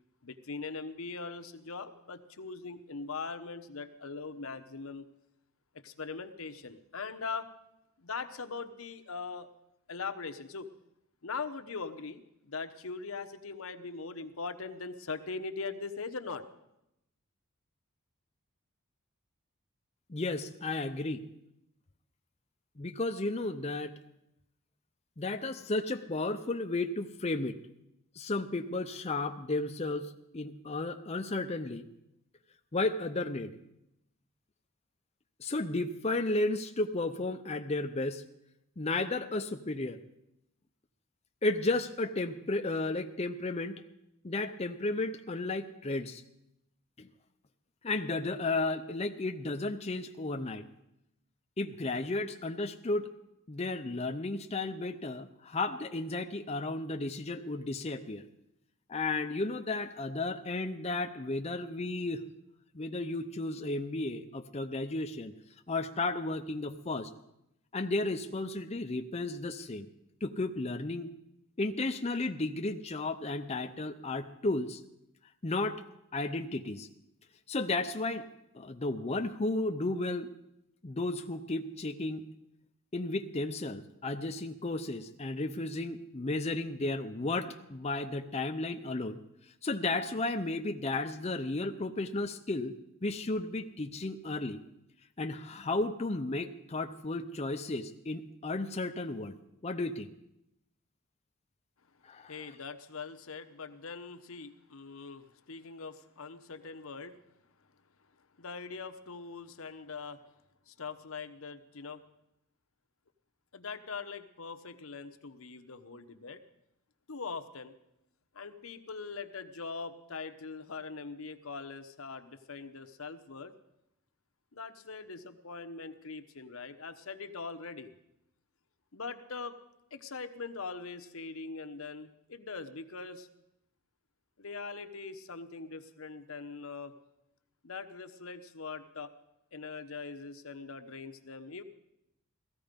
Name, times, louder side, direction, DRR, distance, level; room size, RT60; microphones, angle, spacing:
voice 1, 0.2-5.1 5.7-7.5 8.0-9.5 9.9-10.7 11.2-16.4 102.3-107.2 108.4-110.2 110.7-112.0 113.5-116.4 117.1-117.7 118.3-123.5 124.5-127.9 128.9-129.6 129.9-133.3 134.4-136.9 137.6-139.1 139.5-141.6, left 4 dB, 75° left, 8 dB, 1.0 m, -41 dB
voice 2, 20.1-21.2 22.8-24.0 25.2-27.6 28.1-31.9 32.7-33.5 35.4-38.2 38.8-40.0 41.4-43.8 44.2-46.2 47.0-47.1 47.8-50.6 51.6-53.1 53.5-58.2 58.9-62.2 62.7-65.3 65.7-67.1 67.7-69.9 70.2-71.1 71.6-74.8 75.4-75.8 76.1-76.9 77.5-78.3 78.5-80.3 80.8-82.2 82.9-89.2 89.6-94.6 95.2-99.3 99.6-100.1 102.0-102.3, left 2 dB, 30° left, 5 dB, 0.7 m, -33 dB
16.5 x 14.5 x 5.2 m, 0.84 s
head